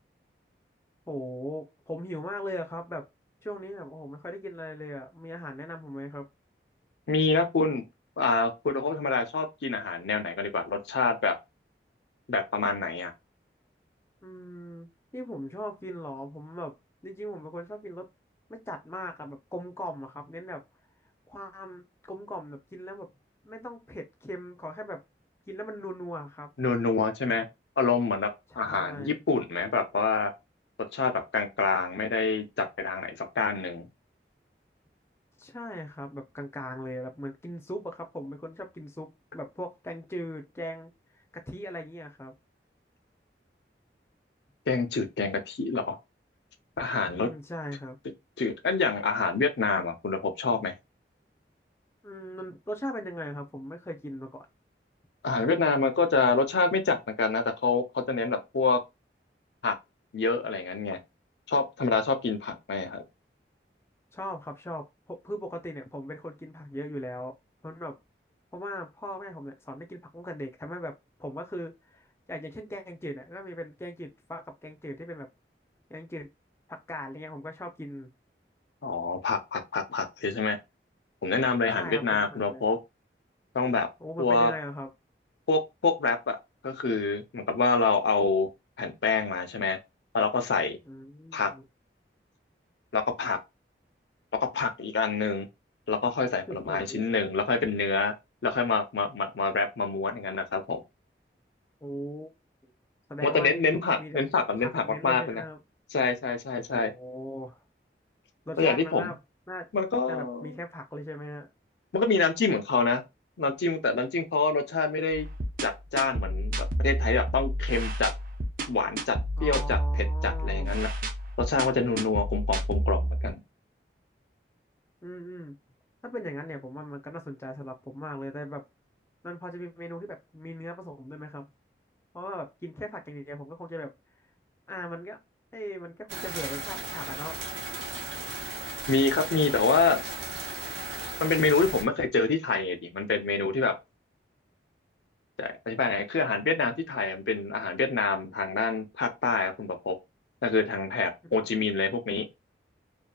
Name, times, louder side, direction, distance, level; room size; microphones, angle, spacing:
voice 1, 1.1-3.0 3.4-6.3 14.2-16.7 17.0-18.1 18.5-20.6 21.3-23.1 23.4-25.0 25.5-26.5 28.7-29.2 35.4-40.9 41.3-42.3 47.1-48.0 52.0-54.4 64.1-67.3 67.6-68.0 68.5-70.9 71.2-75.3 75.9-76.3 76.7-78.1 81.7-82.6 84.0-84.9 90.8-91.6 96.5-97.1 101.8-102.3 102.6-102.7 103.1-104.2 104.6-105.6 106.7-107.6 108.5-109.2 109.5-109.7 110.1-111.5 119.4-120.7 125.0-125.6 126.0-128.6 129.2-131.5 132.1-133.9 134.7-135.2 135.5-137.4 151.2-151.6, left 1 dB, 15° left, 0.4 m, -39 dB
voice 2, 7.1-7.8 8.2-11.4 12.3-13.1 26.6-27.5 27.8-28.3 28.6-30.3 30.9-33.9 44.7-45.9 46.8-47.3 48.4-50.7 55.2-58.8 59.6-59.7 60.1-61.0 61.5-63.0 78.8-80.6 81.2-82.8 83.5-83.9 84.2-84.5 85.5-86.4 86.6-88.5 88.8-89.8 90.1-90.8 91.3-91.5 92.9-93.4 94.5-95.5 95.9-98.1 98.4-100.8 103.2-105.4 105.9-106.9 108.6-109.1 109.7-110.5 111.9-113.0 113.4-115.3 115.6-118.1 118.7-120.9 121.4-123.4 138.9-140.0 141.2-143.7 145.4-150.0 150.4-152.3, left 4 dB, 80° left, 0.5 m, -27 dB
sound 1, 115.1-123.3, equal, 50° right, 0.4 m, -30 dB
sound 2, 136.1-141.8, right 2 dB, 85° right, 0.7 m, -36 dB
2.6 x 2.4 x 2.2 m
head